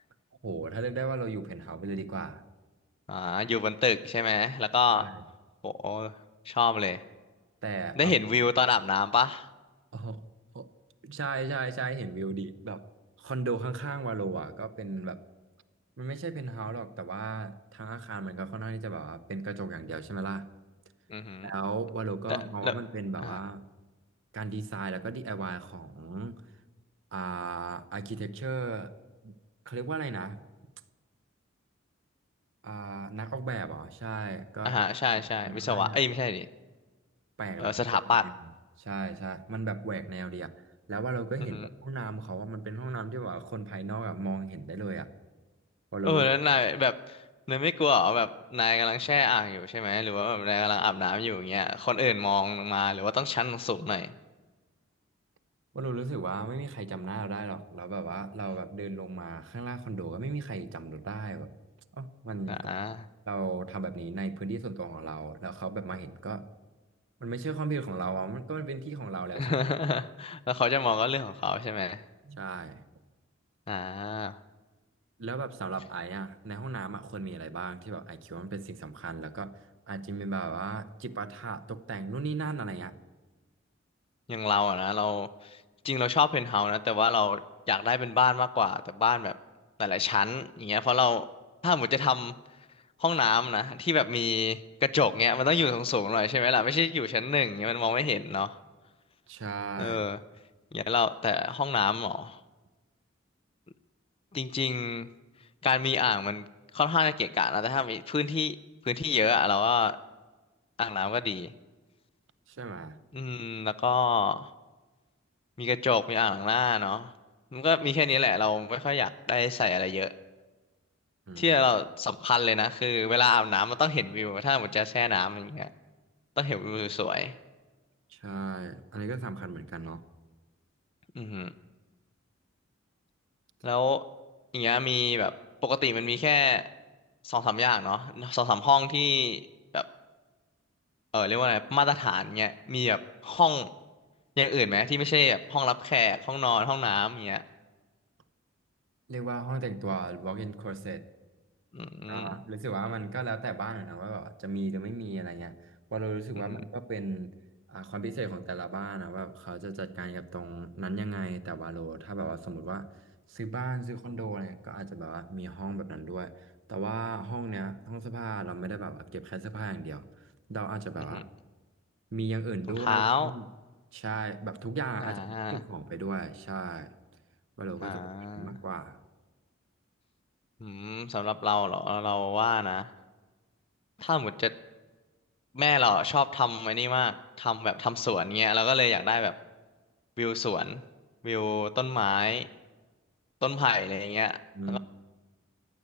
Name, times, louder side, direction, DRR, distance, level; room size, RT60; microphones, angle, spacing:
voice 1, 0.4-2.4 4.9-5.2 7.6-8.1 9.9-10.2 10.5-10.7 11.0-12.8 13.2-15.2 16.0-20.5 21.4-23.6 24.3-26.4 27.1-28.9 29.2-29.3 29.7-30.4 32.6-34.8 35.1-35.2 35.5-36.0 37.4-37.7 38.2-38.3 38.8-40.5 40.9-45.1 45.9-46.5 55.7-61.6 61.9-62.7 63.3-66.5 67.2-69.5 72.2-72.9 75.2-79.5 79.9-82.9 99.3-100.0 112.5-113.0 121.3-121.5 128.1-130.0 149.1-151.1 152.1-157.3 157.7-162.9 163.3-166.3 166.7-170.1 170.5-171.2 172.1-173.5 173.9-176.9 177.6-178.1 178.4-179.0 194.5-194.8, right 4 dB, 70° right, 14 dB, 0.7 m, -36 dB
voice 2, 3.1-5.1 5.6-6.1 6.5-7.0 8.0-9.5 21.1-21.5 22.3-22.4 22.6-22.7 23.2-23.4 34.6-36.5 37.6-38.2 46.0-47.2 47.5-54.1 62.5-63.0 69.3-72.0 73.7-74.4 84.3-85.3 85.8-87.4 87.7-89.3 89.8-91.2 91.6-92.3 93.0-98.5 99.8-100.2 100.7-102.4 104.3-105.1 105.6-106.5 106.7-108.6 108.8-110.0 110.8-111.5 113.1-114.5 115.6-117.1 117.5-120.1 121.4-125.7 126.4-127.3 131.2-131.5 133.6-134.0 134.5-135.3 135.6-136.6 137.2-139.4 139.7-139.8 141.1-143.7 144.4-147.4 151.7-152.4 171.1-171.2 172.8-173.3 175.0-175.6 177.8-178.6 180.6-182.9 184.0-184.5 185.5-189.3 190.2-190.8 191.2-192.5 193.4-194.4 194.7-194.8, left 5 dB, 30° left, 15 dB, 0.4 m, -27 dB
14.0 x 9.7 x 8.2 m, 1.2 s
head